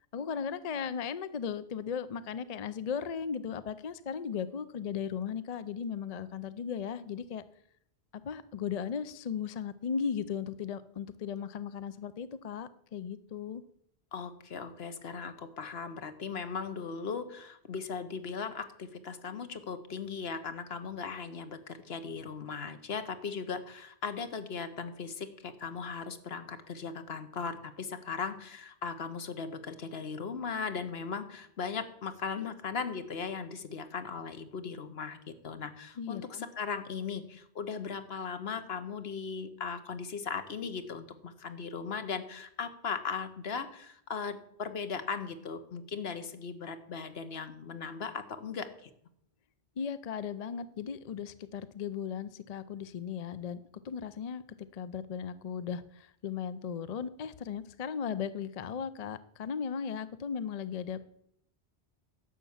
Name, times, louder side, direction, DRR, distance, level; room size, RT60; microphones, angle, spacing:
voice 1, 0.1-7.4 8.1-13.6 36.0-36.5 49.8-61.1, left 7 dB, 45° left, 14 dB, 0.5 m, -37 dB
voice 2, 14.1-48.9, left 5 dB, 70° left, 9 dB, 1.3 m, -38 dB
11.0 x 7.1 x 7.1 m, 0.72 s
omnidirectional pair, 1.1 m